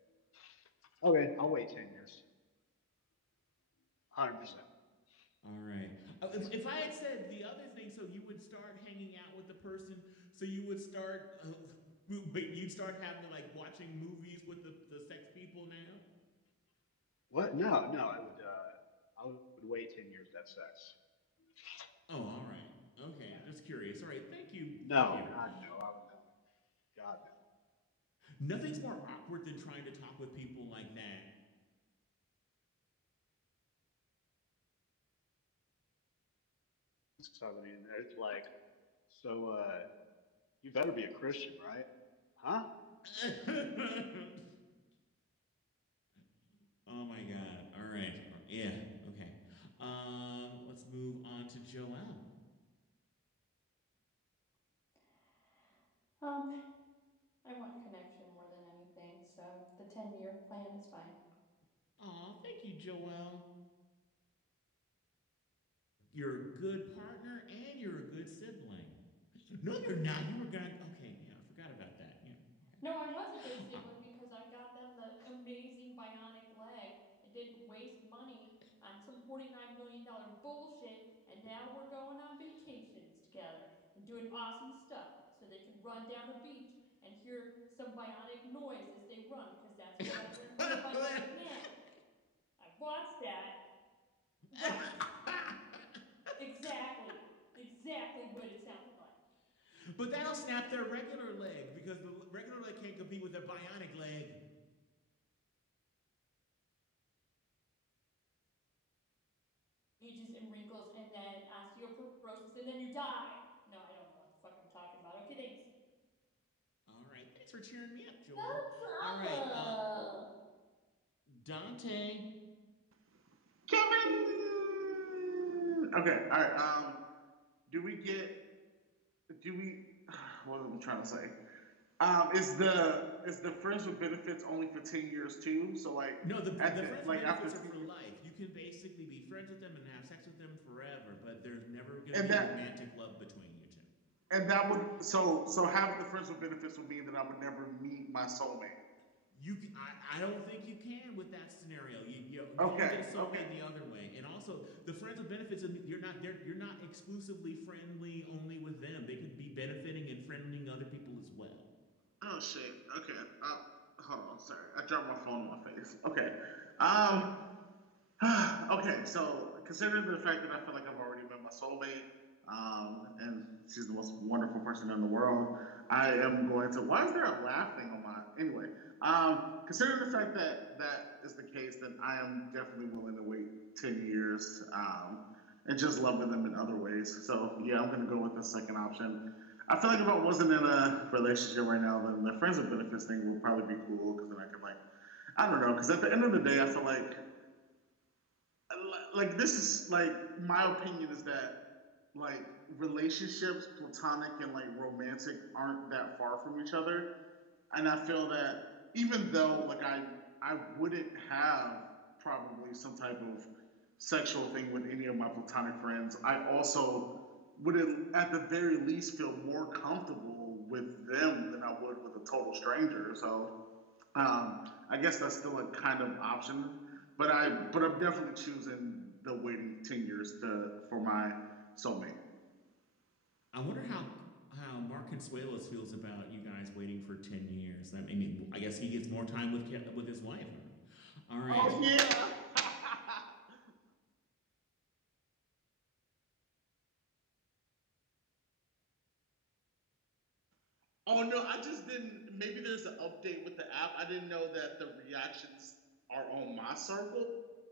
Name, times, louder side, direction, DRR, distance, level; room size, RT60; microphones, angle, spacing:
voice 1, 1.0-2.2 4.1-4.6 17.3-18.8 19.2-20.9 21.6-21.9 23.3-23.4 24.8-26.2 27.0-27.2 37.2-38.4 39.2-39.9 40.6-41.8 42.4-42.7, left 4 dB, 75° left, 12 dB, 0.8 m, -37 dB
voice 2, 5.4-11.8 12.1-16.0 22.1-22.7 23.0-25.3 25.6-25.7 28.2-31.3 43.0-44.5 46.2-46.3 46.9-52.2 62.0-63.4 66.1-68.9 69.3-72.4 73.4-73.8 78.6-78.7 90.0-90.2 90.6-91.7 94.5-94.9 95.3-96.0 96.3-96.4 96.6-96.7 99.6-104.4 116.9-118.6 119.0-119.7 121.3-122.2 136.2-143.7 149.3-161.6 233.5-234.1 234.5-240.7 241.3-241.6, left 1 dB, 60° left, 5 dB, 1.5 m, -44 dB
voice 3, 55.1-55.8 56.2-56.6 57.4-61.1 72.8-76.9 77.2-78.5 78.8-81.0 81.3-83.6 84.0-85.1 85.4-86.6 87.0-87.5 87.8-91.7 92.6-93.5 94.5-94.8 96.4-97.2 97.6-99.1 110.0-113.4 113.7-115.5 118.3-120.3, right 1 dB, 15° left, -3 dB, 2.6 m, -48 dB
voice 4, 123.7-126.9 127.7-128.3 129.4-129.8 130.1-131.6 132.0-136.2 136.6-137.9 142.1-142.5 144.3-148.7 152.6-153.5 162.2-163.6 164.0-167.3 168.2-172.0 172.5-173.4 173.7-178.7 179.0-179.4 179.7-183.5 183.8-185.2 185.6-189.2 189.7-194.7 195.0-197.2 198.7-201.5 202.1-207.0 207.7-208.6 208.9-210.1 210.4-211.8 212.2-213.4 214.0-217.0 217.6-223.5 224.1-224.6 224.9-231.3 231.8-232.1 241.5-243.6 251.1-255.7 256.1-257.2, right 4 dB, 75° right, 7 dB, 1.1 m, -35 dB
21.5 x 9.0 x 4.3 m, 1.3 s
head